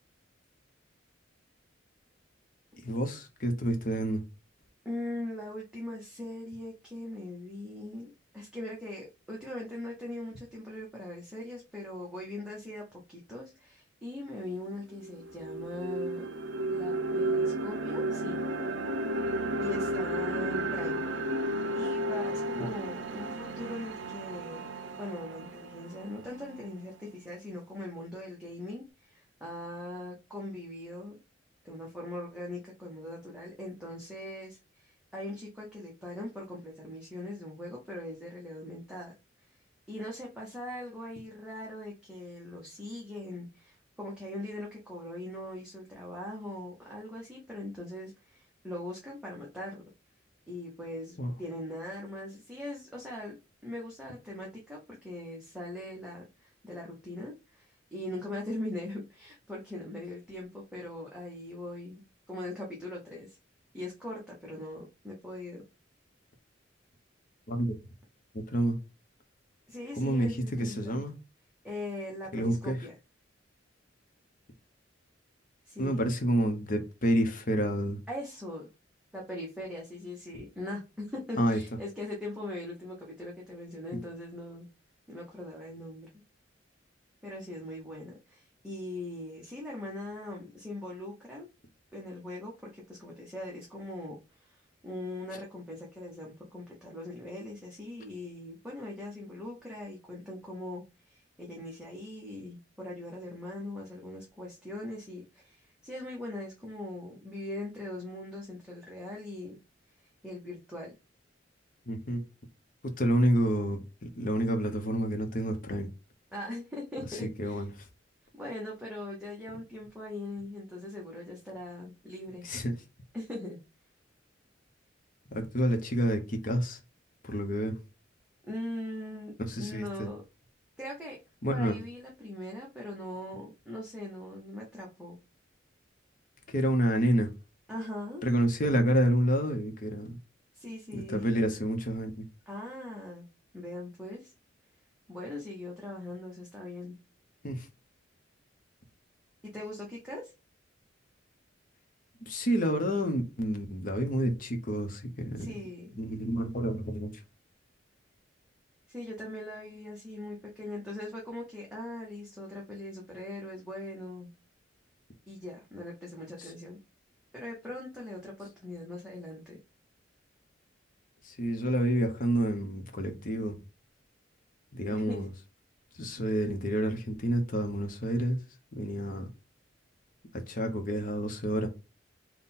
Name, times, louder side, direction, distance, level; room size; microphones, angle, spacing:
voice 1, 2.8-4.2 51.2-51.3 67.5-67.7 68.5-68.8 70.0-71.1 72.3-72.8 75.8-78.0 81.4-81.6 83.9-84.0 111.9-112.2 113.0-115.9 117.4-117.7 122.4-122.7 125.3-126.8 127.2-127.7 129.4-130.1 131.4-131.8 136.5-137.3 138.2-140.2 140.9-142.3 147.4-147.5 152.2-155.5 156.0-157.1 171.2-173.6 174.7-175.3 176.0-178.4 178.7-179.3 180.5-181.7, equal, 45° left, 0.8 m, -29 dB
voice 2, 4.8-12.8 13.1-16.3 16.7-18.3 19.6-21.0 21.7-24.7 24.9-31.2 31.6-39.1 39.9-49.8 50.5-53.4 53.6-62.0 62.3-63.4 63.7-65.6 69.7-71.0 71.6-72.9 75.6-76.0 78.1-78.7 79.1-84.7 85.1-86.1 87.2-91.5 91.9-109.6 110.2-110.9 116.3-117.7 118.4-122.4 123.1-123.6 128.5-129.3 129.6-130.2 130.8-131.2 131.5-135.2 137.7-138.2 140.5-141.3 142.5-143.3 143.5-144.3 145.1-147.0 149.4-150.3 155.4-155.9 158.9-164.3 165.3-166.8 167.3-169.6 174.9-175.3, left 1 dB, 5° right, 0.8 m, -41 dB
sound 1, 14.5-14.6 15.0-27.0, right 1 dB, 70° right, 0.5 m, -33 dB
3.7 x 2.2 x 4.1 m
head